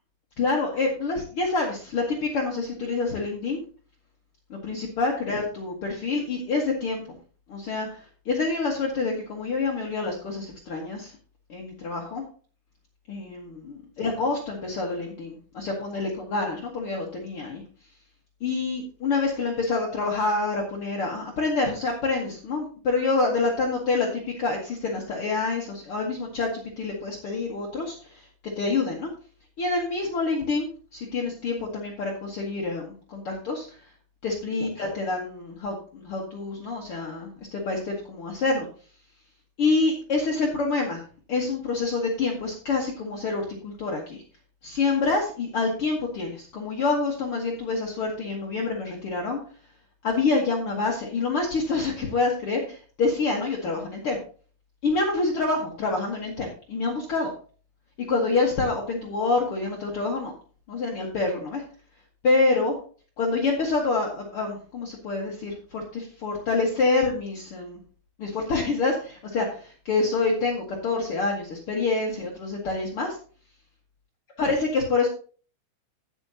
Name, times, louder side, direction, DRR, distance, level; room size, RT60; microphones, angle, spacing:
voice 1, 0.4-3.6 4.5-7.0 7.5-11.1 11.5-12.2 13.1-17.6 18.4-28.3 28.6-29.1 29.6-33.8 34.2-38.7 39.6-41.0 41.3-44.2 44.6-49.4 50.0-54.2 54.8-57.3 58.1-60.3 60.7-61.6 62.2-62.8 63.2-67.8 68.2-73.2 74.4-75.1, left 3 dB, 50° left, -2 dB, 2.2 m, -27 dB
17.0 x 6.2 x 2.8 m, 0.40 s
omnidirectional pair, 3.6 m